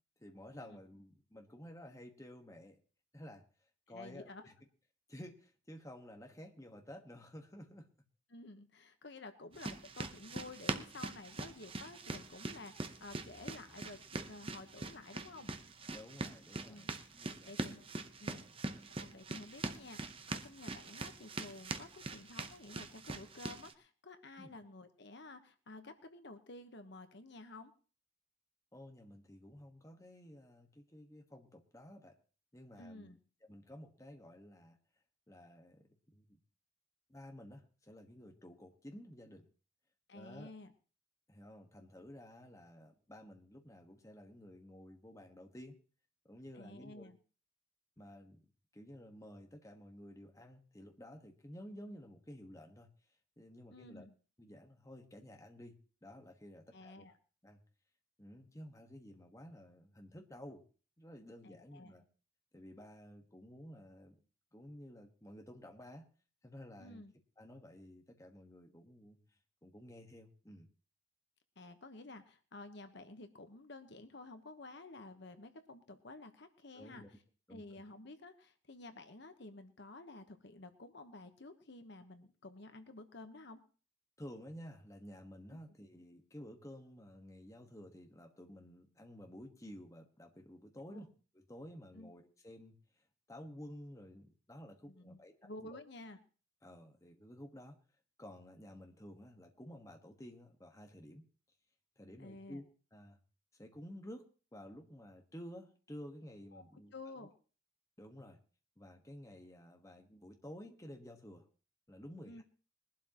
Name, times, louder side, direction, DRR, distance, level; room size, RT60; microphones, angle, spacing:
voice 1, 0.2-2.8 3.1-3.4 3.9-4.5 5.1-7.9 15.9-17.5 18.4-18.5 24.4-24.5 28.7-32.2 32.5-34.8 35.3-36.4 37.1-39.5 40.1-40.5 41.3-45.8 46.2-47.1 48.0-48.4 48.7-52.9 53.4-54.1 54.4-57.1 57.4-57.6 58.2-60.6 61.0-62.0 62.5-64.2 64.5-66.0 66.4-67.0 67.4-69.2 69.6-70.7 76.7-77.1 77.5-77.8 84.2-92.8 93.3-95.3 95.6-95.8 96.6-97.8 98.2-101.2 102.0-102.6 102.9-103.2 103.6-107.3 108.0-108.4 108.8-111.5 111.9-112.4, equal, 15° left, 3 dB, 1.4 m, -53 dB
voice 2, 3.9-4.5 8.3-15.5 16.7-17.2 17.5-17.9 18.2-27.7 32.8-33.2 40.1-40.7 46.5-47.2 53.7-54.1 56.7-57.2 61.4-61.9 66.8-67.1 71.6-77.2 77.5-83.6 85.5-85.6 90.9-91.0 91.9-92.1 94.9-96.2 102.2-102.6 106.5-106.6 106.9-107.3 112.3-112.4, left 2 dB, 55° left, 8 dB, 1.1 m, -52 dB
sound 1, 9.5-23.7, right 2 dB, 25° right, 0.8 m, -43 dB
21.5 x 11.5 x 3.0 m, 0.37 s
head